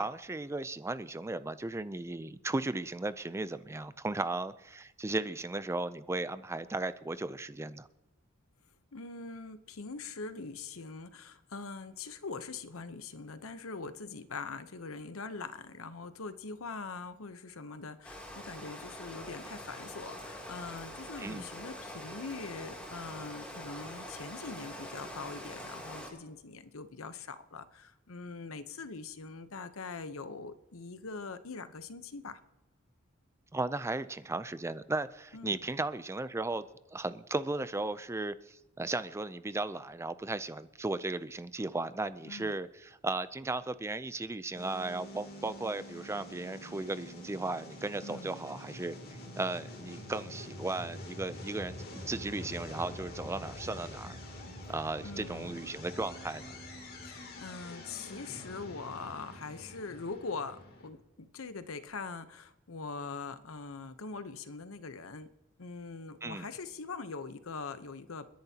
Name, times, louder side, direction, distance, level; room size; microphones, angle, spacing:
voice 1, 0.0-7.9 21.2-21.5 33.5-36.7 36.9-48.9 49.4-54.2 54.7-56.6 66.2-66.5, right 2 dB, 15° right, 0.4 m, -36 dB
voice 2, 8.9-32.4 35.3-35.6 42.2-42.6 48.0-48.4 55.0-55.6 57.0-61.0 61.3-65.3 65.6-68.3, left 4 dB, 85° left, 0.9 m, -42 dB
Rain, 18.0-26.1, left 1 dB, 5° left, 2.9 m, -44 dB
sound 1, 44.5-60.9, left 1 dB, 50° left, 2.8 m, -46 dB
30.0 x 10.5 x 2.9 m
head